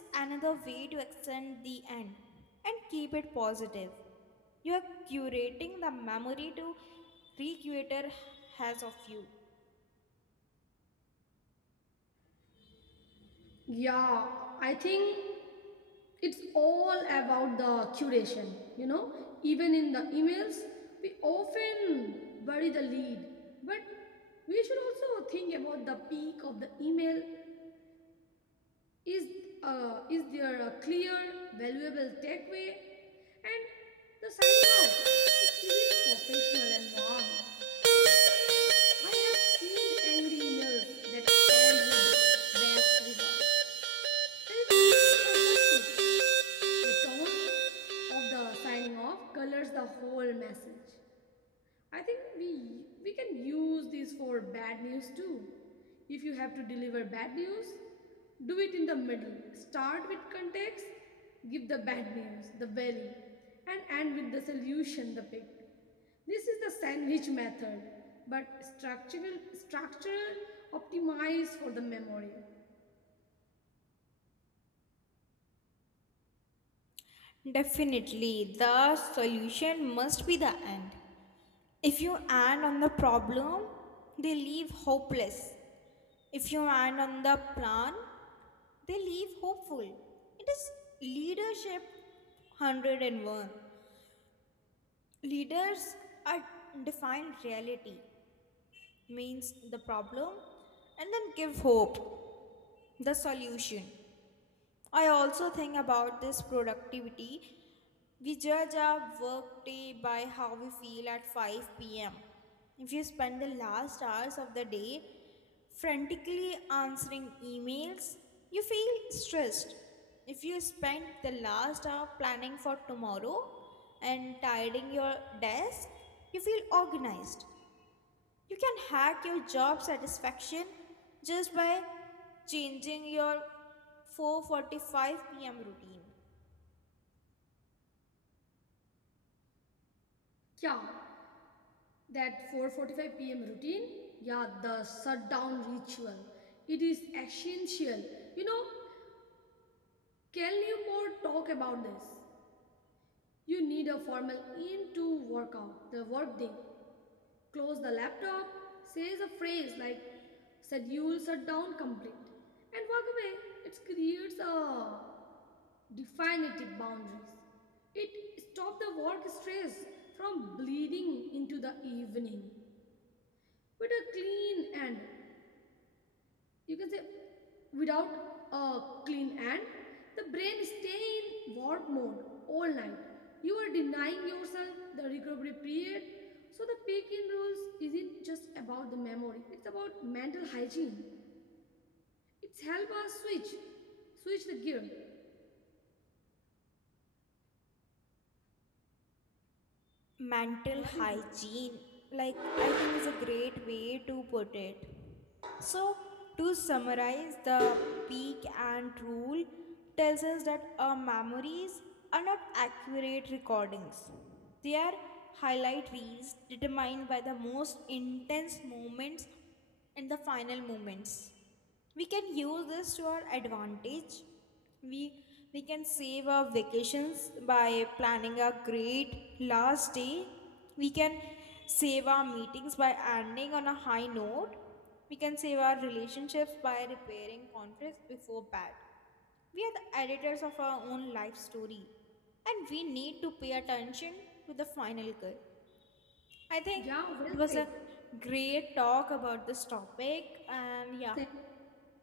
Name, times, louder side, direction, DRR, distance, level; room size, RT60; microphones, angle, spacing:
voice 1, 0.0-2.1 2.6-3.9 4.6-4.8 5.1-6.7 7.4-9.3 77.2-80.9 81.8-83.7 84.2-85.4 86.3-88.0 88.9-90.0 90.4-90.7 91.0-91.8 92.6-93.6 95.2-95.9 96.2-96.4 96.7-98.0 98.7-100.4 101.0-101.9 103.0-103.9 104.9-107.5 108.2-112.2 112.8-115.0 115.8-118.1 118.5-119.6 120.3-123.5 124.0-125.8 126.4-127.3 128.6-130.7 131.2-131.8 132.5-133.4 134.2-136.1 200.2-201.8 202.1-202.3 202.6-205.2 205.6-205.9 206.4-207.8 208.1-209.4 210.0-211.7 212.1-215.0 215.3-219.2 220.0-221.3 222.0-224.2 224.8-225.1 225.5-229.1 229.4-230.3 230.8-234.5 235.1-238.7 239.5-241.9 242.4-245.4 246.5-246.9 247.3-247.7 248.1-251.2, left 4 dB, 30° left, 11 dB, 0.9 m, -35 dB
voice 2, 13.7-15.2 16.2-20.6 21.0-22.1 22.4-23.3 23.6-23.8 24.5-27.3 29.1-29.3 29.6-32.8 33.4-33.7 34.2-34.9 35.4-37.4 39.0-42.1 42.5-43.4 44.5-45.9 46.8-47.4 48.1-50.8 51.9-55.5 56.1-57.7 58.4-59.4 59.7-60.8 61.4-63.2 63.7-65.5 66.3-67.9 68.3-68.5 68.8-69.4 69.7-70.4 70.7-72.4 140.6-141.0 142.1-143.9 144.2-146.3 146.7-148.1 148.4-148.7 150.3-152.0 153.5-156.6 157.5-158.5 158.9-160.0 160.7-162.2 162.7-163.4 163.9-165.0 165.9-167.2 167.9-168.1 168.5-169.8 170.2-172.5 173.8-175.1 176.7-177.0 177.7-178.1 178.5-179.7 180.2-182.2 182.5-183.0 183.4-186.0 186.6-191.0 192.6-193.5 194.2-194.9 200.7-201.2 246.8-247.6 251.1-251.2, left 2 dB, 50° left, 5 dB, 1.3 m, -36 dB
sound 1, 34.4-48.9, right 8 dB, 60° right, 0.6 m, -27 dB
sound 2, 202.3-203.3 205.4-205.8 206.0-206.1 207.6-207.9, equal, 30° right, 5.3 m, -34 dB
28.5 x 27.5 x 6.5 m, 2.4 s
head